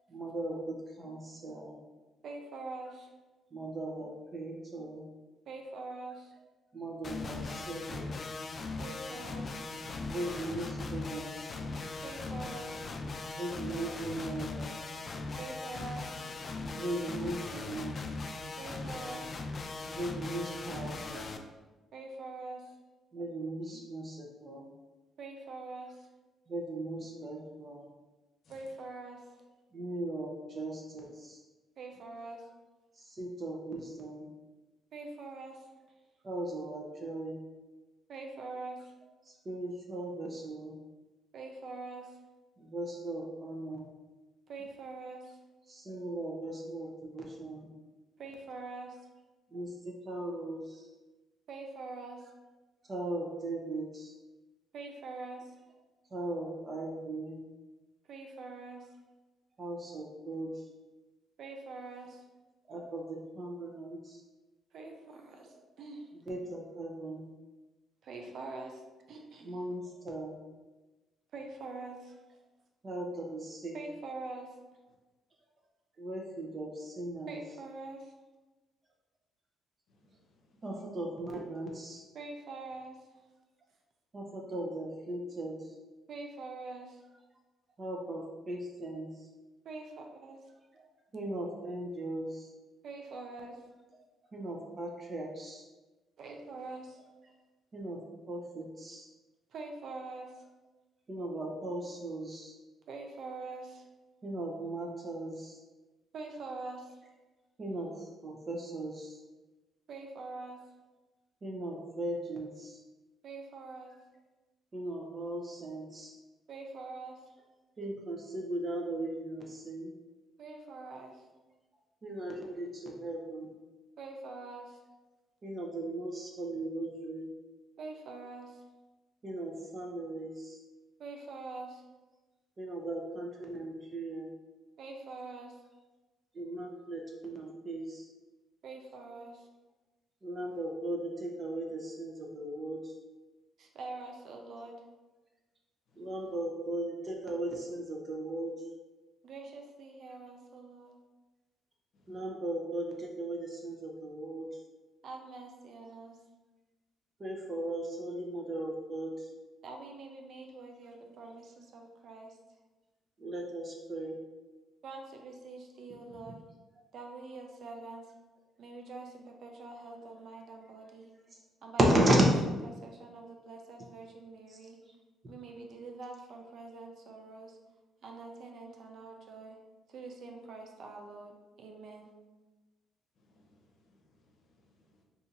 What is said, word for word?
Motherhood Council, Pray for us. Motherhood Creator, Pray for us. Motherhood Savior, Pray for us. Baby Listeners, Pray for us. Baby Listeners, Pray for us. Baby Listeners, Pray for us. Baby Listeners, Pray for us. Baby Listeners, Pray for us. Baby Listeners, Pray for us. Mirror of Justice, Pray for us. Seat of Wisdom, Pray for us. House of our Joy, Pray for us. Spiritual Vessel, Pray for us. Vessel of Honor, Pray for us. Singular Vessel of Devotion, Pray for us. Mystical Rose, Pray for us. Tower of David, Pray for us. Tower of Ivory, Pray for us. House of Gold, Pray for us. Ark of the Covenant, Pray for us. Gate of Heaven, Pray for us. Morning Star, Pray for us. Heart of the Sick, Pray for us. Refuge of Sinners, Pray for us. Comfort of Migrants, Pray for us. Comfort of the Afflicted, Pray for us. Help of Christians, Pray for us. Queen of Angels, Pray for us. Queen of Patriarchs, Pray for us. Queen of Prophets, Pray for us. Queen of Apostles, Pray for us. Queen of Martyrs, Pray for us. Queen of Professors, Pray for us. Queen of Virgins, Pray for us. Queen of all saints, Pray for us. Queen conceived without original sin, Pray for us. Queen admitted to heaven, Pray for us. Queen of the Most Holy Rosary, Pray for us. Queen of families, Pray for us. Queen of our country Nigeria, Pray for us. Immaculate Queen of Peace, Pray for us. Lamb of God, to take away the sins of the world, spare us, O Lord. Lamb of God, to take away the sins of the world, graciously hear us, O Lord. Lamb of God, to take away the sins of the world, have mercy on us. Pray for us, Holy Mother of God, that we may be made worthy of the promises of Christ. Let us pray. Grant, we beseech thee, O Lord, that we, your servants, may rejoice in perpetual health of mind and body, and by the intercession of the Blessed Virgin Mary, we may be delivered from present sorrows and attain eternal joy. Through the same Christ our Lord. Amen.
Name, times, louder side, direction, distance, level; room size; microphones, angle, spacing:
voice 1, 0.1-1.7 3.5-5.0 6.7-8.1 10.0-11.5 13.3-14.8 16.7-18.1 19.9-21.3 23.1-24.7 26.5-27.9 29.7-31.4 33.0-34.3 36.2-37.4 39.3-40.7 42.6-43.9 45.7-47.7 49.5-50.9 52.9-54.1 56.1-57.4 59.6-60.6 62.7-64.2 66.3-67.3 69.4-70.3 72.8-73.8 76.0-77.4 80.6-82.0 84.1-85.7 87.8-89.1 91.1-92.5 94.3-95.7 97.7-99.1 101.1-102.6 104.2-105.6 107.6-109.2 111.4-112.8 114.7-116.1 117.8-119.9 122.0-123.5 125.4-127.3 129.2-130.6 132.6-134.3 136.3-138.1 140.2-142.9 146.0-148.5 152.1-154.5 157.2-159.3 163.2-164.2 166.8-166.9 171.8-172.3 174.5-174.6, right 1 dB, 40° right, 0.8 m, -37 dB
voice 2, 2.2-3.1 5.5-6.3 8.8-9.5 12.0-12.8 15.4-16.1 18.6-19.4 21.9-22.7 25.2-26.1 28.5-29.3 31.8-32.5 34.9-35.7 38.1-38.9 41.3-42.2 44.5-45.4 48.2-49.0 51.5-52.3 54.7-55.6 58.1-58.9 61.4-62.2 64.7-66.1 68.0-68.8 69.1-69.6 71.3-72.1 73.7-74.5 77.3-78.1 82.1-83.0 86.1-87.0 89.6-90.4 92.8-93.6 96.2-97.0 99.5-100.4 102.9-103.9 106.1-107.0 109.9-110.6 113.2-113.9 116.5-117.3 120.4-121.2 124.0-124.8 127.8-128.6 131.0-131.8 134.8-135.5 138.6-139.5 143.6-144.8 149.2-151.0 155.0-156.2 159.6-162.4 164.8-166.4 166.9-168.1 168.6-171.1 171.6-171.8 172.1-172.2 172.7-174.8 175.3-177.6 178.0-179.6 179.9-182.1, right 3 dB, 65° right, 0.5 m, -44 dB
sound 1, 7.0-21.4, left 3 dB, 45° left, 0.3 m, -39 dB
voice 3, 79.9-80.6 145.9-146.1 151.9-152.0 183.2-185.0, left 1 dB, 65° left, 0.7 m, -68 dB
2.7 x 2.7 x 3.8 m
cardioid pair, 80°, 0 cm